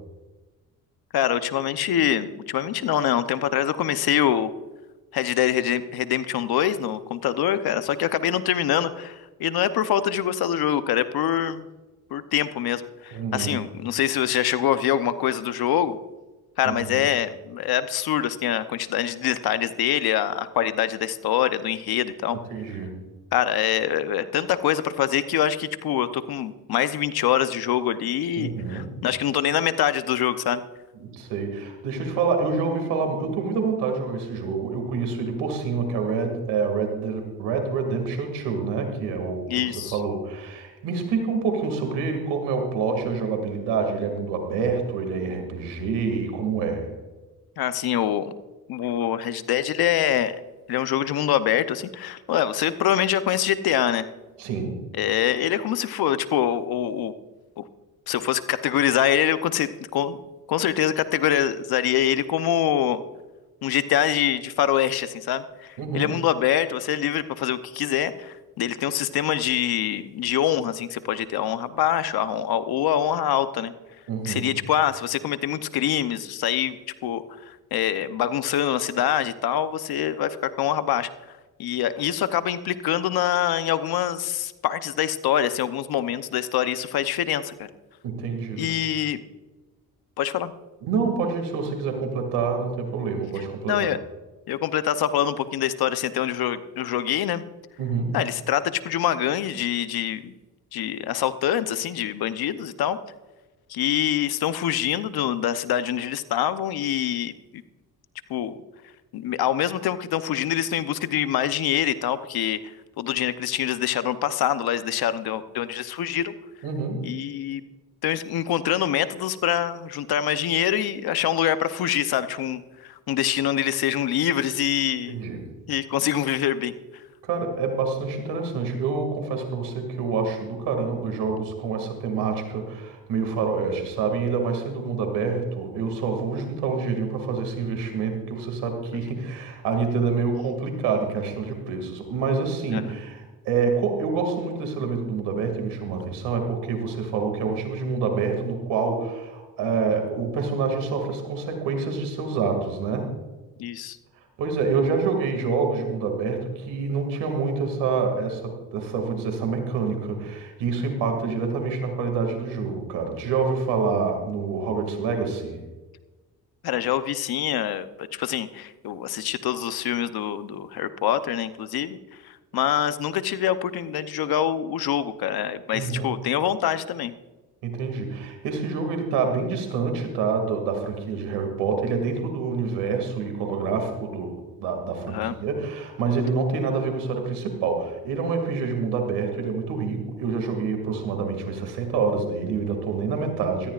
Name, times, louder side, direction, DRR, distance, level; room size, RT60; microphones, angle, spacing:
voice 1, 1.1-4.5 5.1-11.7 12.1-16.0 16.6-22.4 23.3-30.6 39.5-40.0 47.6-48.3 48.7-50.4 50.7-54.1 55.0-57.1 57.6-57.7 58.1-60.2 60.5-63.0 63.6-73.7 74.2-81.1 81.6-87.7 88.6-89.2 90.2-90.5 93.7-94.0 94.5-97.4 98.1-100.3 100.7-103.0 103.7-107.3 108.3-108.5 109.1-112.6 113.0-116.3 117.0-117.6 118.0-125.2 125.7-126.7 142.7-142.8 153.6-154.0 166.6-172.0 172.2-177.1 185.1-185.3, left 11 dB, 70° left, 13 dB, 0.8 m, -24 dB
voice 2, 13.1-13.6 16.6-17.0 22.5-23.0 28.4-28.9 31.0-46.9 54.4-54.8 65.8-66.1 74.1-74.5 88.0-88.7 90.8-93.9 97.8-98.2 116.6-117.1 125.1-125.4 127.2-153.1 154.4-158.4 158.7-165.6 175.7-176.1 177.6-193.7, right 5 dB, 90° right, 5 dB, 2.4 m, -27 dB
17.0 x 14.0 x 2.5 m, 1.2 s
supercardioid pair, 60°, 39 cm